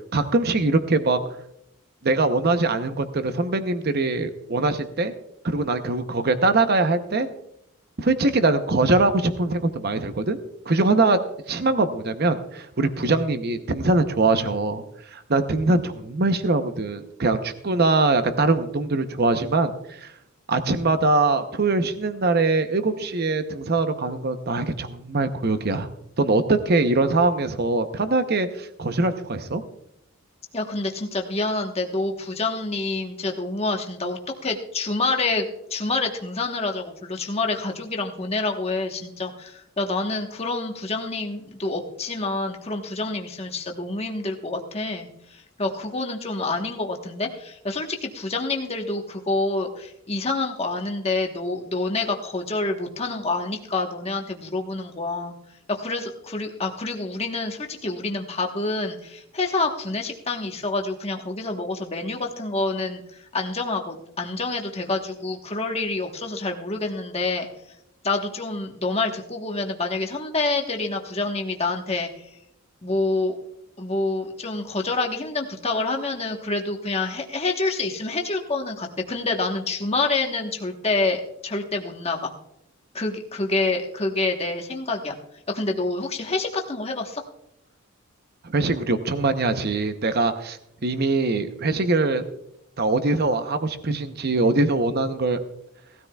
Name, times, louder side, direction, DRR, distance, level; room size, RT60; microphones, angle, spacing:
voice 1, 0.1-1.2 2.0-5.1 5.4-7.3 8.0-10.4 10.7-11.2 11.5-14.8 15.1-20.1 20.5-25.9 26.2-29.6 88.4-92.2 92.8-95.4, right 3 dB, 45° right, 9 dB, 0.7 m, -22 dB
voice 2, 30.5-55.3 55.7-67.5 68.0-72.3 72.8-73.4 73.8-82.3 82.9-85.2 85.5-87.2, left 3 dB, 30° left, 2 dB, 1.2 m, -27 dB
18.0 x 13.5 x 2.3 m, 0.80 s
head